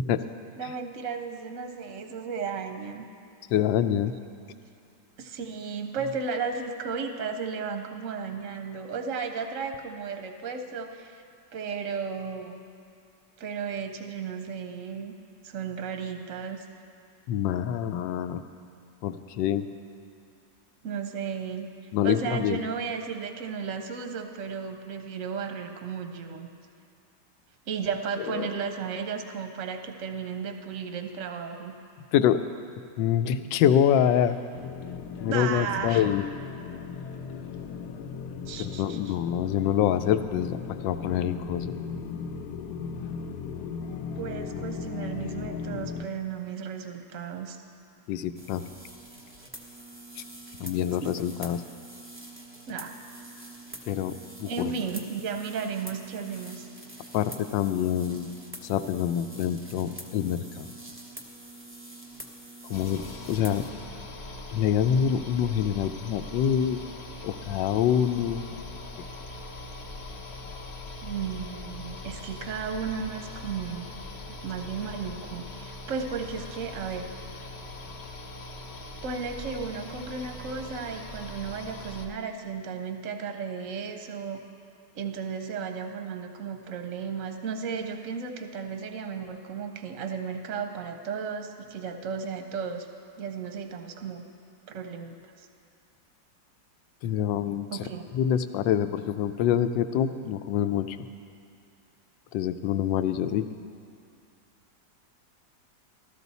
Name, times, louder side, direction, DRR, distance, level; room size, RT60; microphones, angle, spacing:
voice 1, 0.6-3.0 5.2-11.2 11.5-12.6 13.4-15.1 15.4-16.6 20.8-21.7 22.0-26.5 27.7-31.7 35.3-36.0 38.5-39.2 44.2-47.6 51.0-51.1 52.7-52.9 54.5-56.7 71.0-73.9 74.4-77.1 79.0-84.4 85.0-92.9 93.2-94.3 94.7-95.2 97.7-98.0, right 6 dB, 60° right, 6 dB, 0.9 m, -34 dB
voice 2, 3.5-4.1 17.3-18.4 19.0-19.6 21.9-22.6 28.3-28.5 32.1-32.4 33.0-34.4 35.2-36.2 38.6-41.7 48.1-48.6 50.6-51.6 53.9-54.1 54.4-54.7 57.1-58.3 58.6-60.7 62.7-63.0 63.3-63.6 64.5-66.8 67.2-68.5 97.0-97.7 98.1-101.0 102.3-103.5, left 9 dB, 90° left, 10 dB, 1.3 m, -26 dB
sound 1, 34.5-46.1, left 5 dB, 70° left, 1.0 m, -37 dB
sound 2, 48.3-63.7, right 1 dB, 10° right, 0.7 m, -45 dB
sound 3, 62.7-82.1, left 2 dB, 45° left, 1.0 m, -41 dB
14.0 x 13.5 x 4.1 m, 2.4 s
omnidirectional pair, 1.9 m